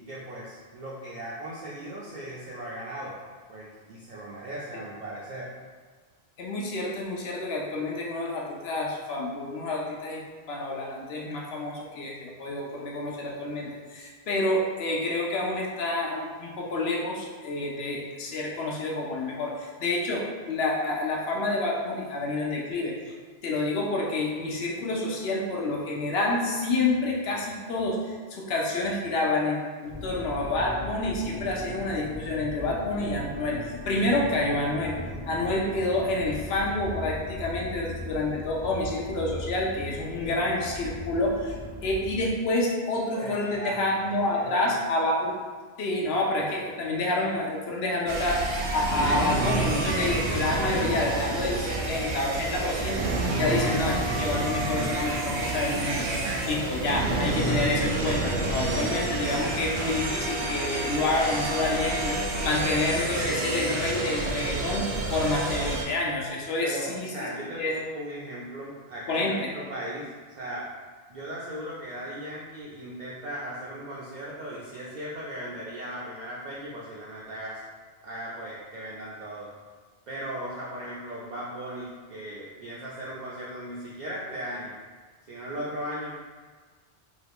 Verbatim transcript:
y que pues lo que ha concedido se, se lo ha ganado, pues, y se lo merece, a mi parecer. Es muy cierto, es muy cierto que actualmente uno de los artistas, uno de los artistas hispanohablantes más famosos que he podido conocer actualmente, pero eh, creo que aún está un poco lejos eh, de ser conocido como el mejor. De hecho, la, la, la fama de Bad Bunny ha venido en declive. Te lo digo porque mi círculo social, por lo general, siempre, casi todos sus canciones giraban en torno a Bad Bunny y siempre hacían una discusión entre Bad Bunny y Anuel. Primero cayó Anuel. Anuel quedó en el fango prácticamente durante todo mi círculo social, que es un gran círculo, eh, y después otros fueron dejando atrás a Bad Bunny. Sí, no, pero es que también dejaron, fueron dejando atrás a Bad Bunny, la mayoría del setenta, ochenta por ciento ya dicen, no, yo no me puedo hacer una cosa de listo, ya, hay que tener eso en cuenta, pero actualmente digamos que es muy difícil que lo haga con toda la gente, mantenerlo y ser el rey del reggaetón por más de veinte años, eso es, sí, sí, yo te pongo un ejemplo, aquí en nuestro país, o sea, yo te aseguro que Daddy Yankee intenta hacer un concierto y si es cierto que vendería la primera fecha y posiblemente haga, haga pues que vendan todo, pero, o sea, por ejemplo, Bad Bunny, que piensa hacer un concierto ni siquiera este año, sino el otro año,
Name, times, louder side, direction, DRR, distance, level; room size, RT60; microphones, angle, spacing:
voice 1, 0.0-3.2 3.5-5.5 43.2-44.8 66.6-70.7 71.1-77.6 78.0-79.5 80.1-84.8 85.3-86.1, right 1 dB, 55° right, -6 dB, 0.5 m, -37 dB
voice 2, 6.4-10.2 10.5-23.1 23.4-35.0 35.3-45.4 45.8-67.1 67.6-67.7 69.1-69.5, left 2 dB, 75° left, -2 dB, 0.8 m, -28 dB
sound 1, 29.9-42.3, left 2 dB, 40° left, 0.4 m, -38 dB
sound 2, 48.1-65.8, right 2 dB, 85° right, 0.9 m, -28 dB
2.9 x 2.3 x 3.4 m, 1.5 s
omnidirectional pair, 1.1 m